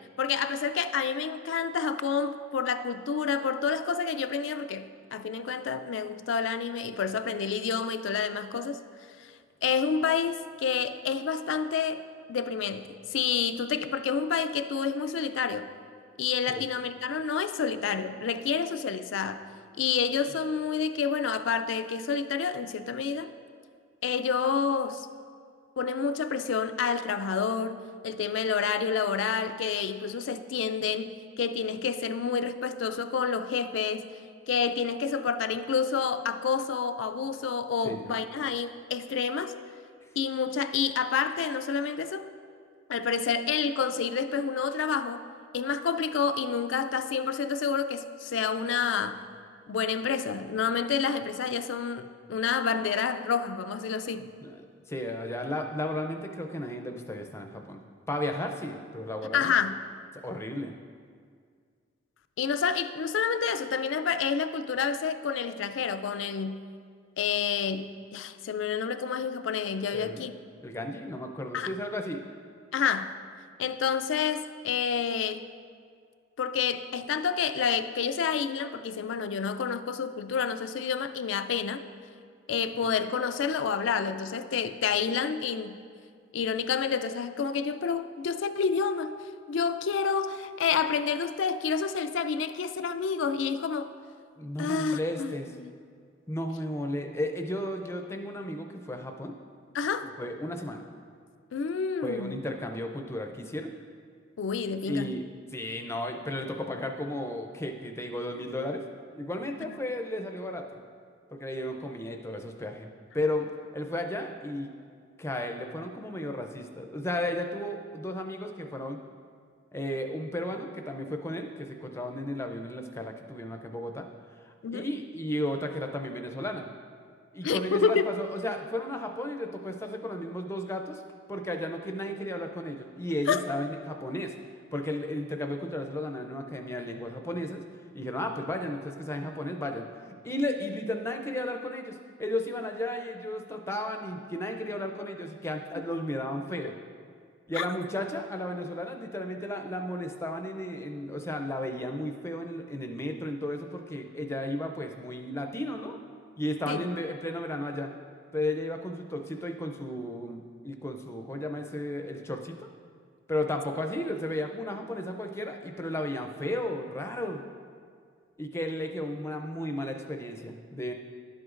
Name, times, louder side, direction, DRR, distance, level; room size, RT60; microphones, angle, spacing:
voice 1, 0.2-8.8 9.2-9.3 9.6-12.0 12.3-12.8 13.1-15.7 16.2-19.4 19.8-23.3 24.0-25.1 25.8-31.1 31.4-34.1 34.5-39.5 40.2-42.3 42.9-45.2 45.5-49.2 49.7-54.3 59.3-59.8 62.4-66.6 67.2-70.3 71.5-71.7 72.7-73.1 73.6-75.4 76.4-81.8 82.5-85.8 86.3-89.2 89.5-93.9 94.6-95.7 99.7-100.1 101.5-102.4 104.4-105.1 109.7-109.8 124.6-124.9 127.4-128.1 133.3-133.4 147.5-147.6 156.7-156.8, left 6 dB, 75° left, 11 dB, 0.4 m, -29 dB
voice 2, 54.9-57.8 58.1-59.5 60.2-60.7 69.9-70.2 70.6-72.2 94.4-95.6 96.3-99.3 100.2-100.8 102.0-103.8 104.9-105.2 105.5-108.8 109.1-110.8 111.3-112.9 113.1-113.5 113.7-114.7 115.2-119.0 119.7-124.1 124.5-126.7 127.3-131.0 131.3-134.3 134.7-137.6 137.9-146.7 147.5-156.0 156.4-157.9 158.3-162.7 163.3-167.4 168.4-170.9, left 1 dB, 15° left, 4 dB, 0.5 m, -34 dB
11.5 x 7.8 x 2.5 m, 2.1 s
head